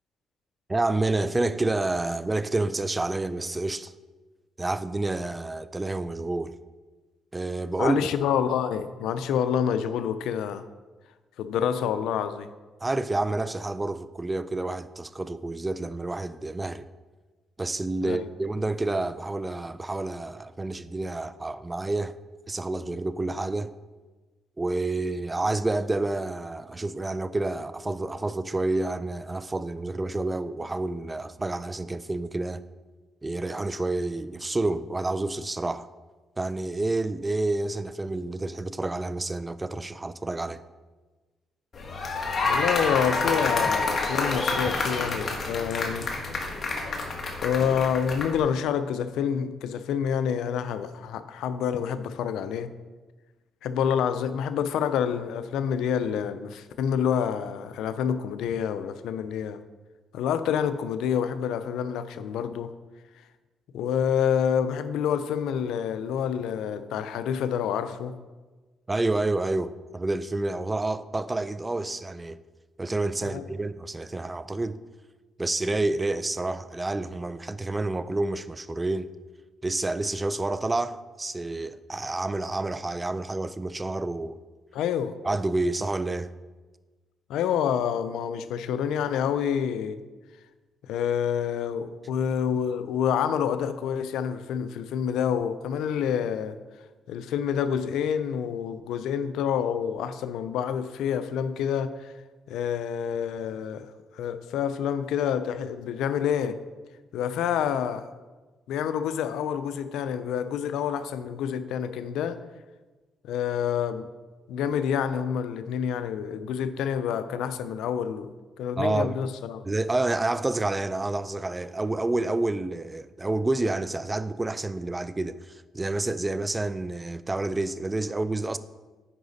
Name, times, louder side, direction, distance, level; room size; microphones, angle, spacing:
voice 1, 0.7-3.9 4.6-6.5 7.3-8.1 12.8-16.9 17.6-22.1 22.5-23.7 24.6-32.6 33.2-35.9 36.4-40.6 68.9-72.4 72.8-74.8 75.4-79.1 79.6-84.3 85.2-86.3 118.8-119.2 119.7-128.6, right 2 dB, 20° right, 0.4 m, -29 dB
voice 2, 7.8-10.6 11.4-12.5 18.0-18.2 42.4-46.1 47.4-52.7 53.6-59.6 60.1-62.7 63.7-68.2 73.3-73.5 84.7-85.1 87.3-90.0 90.8-96.6 97.1-102.1 102.5-106.6 107.1-108.1 108.7-112.4 113.2-114.1 114.5-118.3 118.6-119.6, left 8 dB, 85° left, 0.5 m, -28 dB
sound 1, 41.7-48.4, left 3 dB, 45° left, 1.5 m, -28 dB
10.0 x 4.9 x 4.0 m
cardioid pair, 90°, 0 cm